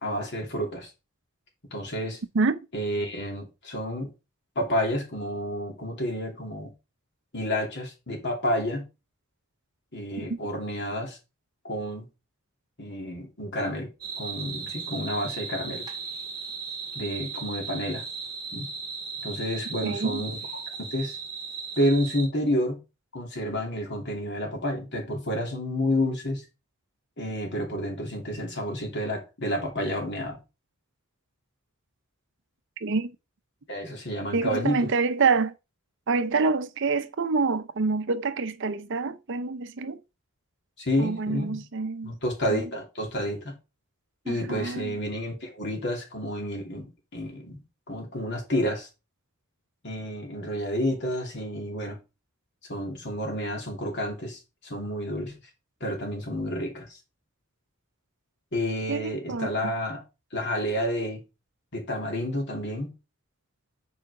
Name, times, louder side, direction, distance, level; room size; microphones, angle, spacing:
voice 1, 0.0-0.9 1.7-2.2 2.7-4.1 4.5-6.7 7.3-8.8 9.9-11.2 11.6-12.1 12.8-13.9 14.2-15.9 16.9-18.0 18.5-18.7 19.2-20.4 20.8-21.2 21.8-22.8 23.1-26.4 27.2-30.4 33.7-34.8 40.8-41.6 42.0-43.5 44.2-47.6 47.9-48.9 49.8-52.0 52.7-55.3 55.8-56.9 58.5-60.0 60.3-61.2 61.7-62.9, equal, 50° left, 2.8 m, -30 dB
sound 1, 14.0-22.3, right 5 dB, 20° right, 2.1 m, -36 dB
voice 2, 19.8-20.2 32.8-33.1 34.3-35.5 36.1-40.0 41.0-42.1 42.5-42.6 44.3-45.0 58.9-59.7, right 4 dB, 55° right, 0.6 m, -27 dB
8.3 x 4.8 x 4.8 m
head